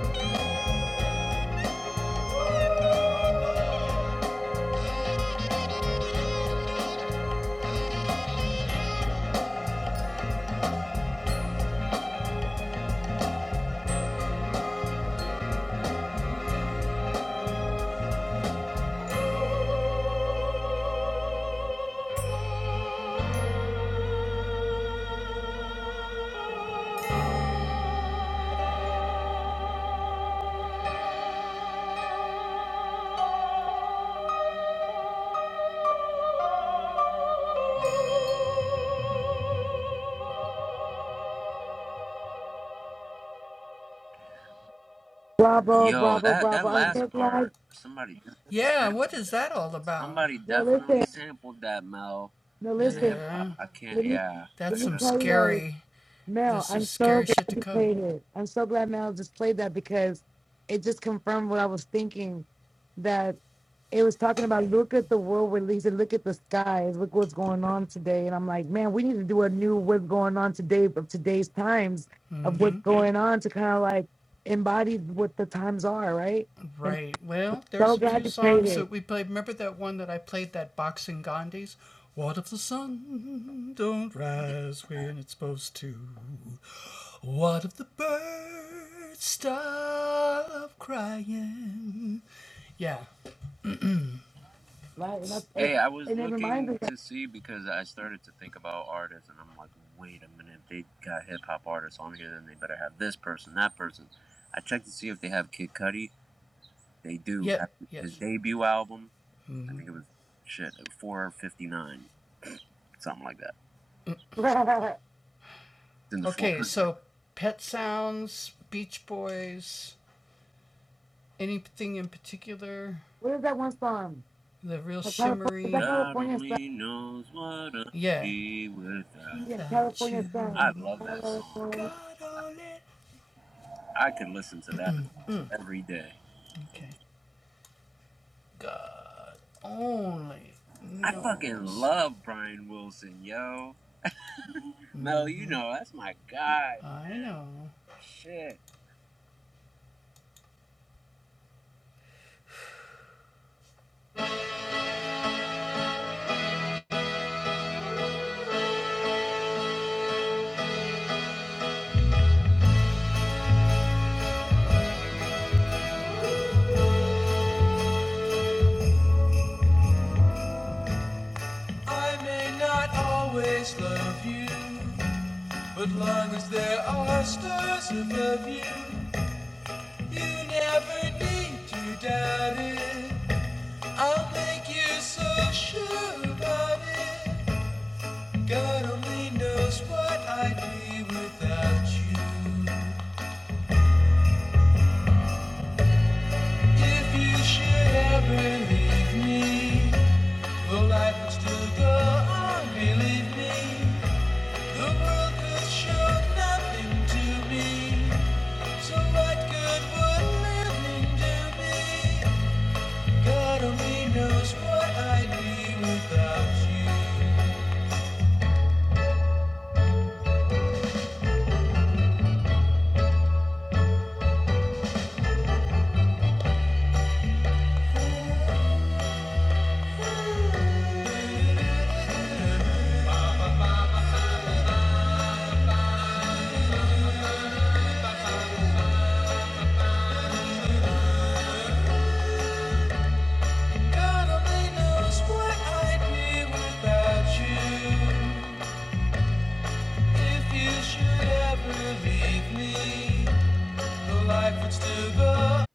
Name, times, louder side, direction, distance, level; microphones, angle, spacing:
voice 1, 0.0-45.4 48.5-50.2 52.8-53.6 54.6-55.8 56.5-57.9 64.4-64.5 72.3-72.8 76.6-94.2 94.8-95.4 107.4-107.6 107.9-108.0 109.5-109.8 114.1-114.5 115.4-115.7 116.2-116.9 117.4-119.9 121.4-123.0 124.6-125.9 127.9-128.3 129.3-130.9 131.7-132.8 134.7-135.5 136.5-137.0 138.6-140.6 140.8-141.3 141.7-141.8 144.9-145.6 146.8-148.0 152.2-153.1 154.1-255.7, left 2 dB, 20° left, 7.1 m, -27 dB
voice 2, 44.2-44.5 45.7-47.5 47.7-48.3 48.6-48.9 50.0-52.3 52.8-55.0 84.4-84.5 84.9-85.1 95.6-104.1 104.5-106.1 107.0-107.7 108.0-109.1 109.7-110.0 110.5-112.1 112.4-112.6 113.0-113.5 116.1-116.7 125.8-127.9 128.2-129.6 130.2-130.3 130.5-131.9 133.5-135.2 135.5-137.0 140.7-143.8 144.0-147.3 148.0-148.6, right 3 dB, 40° right, 7.9 m, -34 dB
voice 3, 45.4-47.5 50.5-51.1 52.6-53.2 53.9-54.2 54.7-55.6 56.3-60.2 60.7-62.4 63.0-63.4 63.9-72.0 72.4-74.1 74.5-76.4 76.8-77.0 77.8-78.8 95.0-95.7 96.1-96.9 114.4-115.0 123.2-124.1 125.2-125.4 125.7-126.6 129.5-130.6 131.1-131.9, right 1 dB, 20° right, 1.0 m, -26 dB
wide cardioid pair, 90°, 0 cm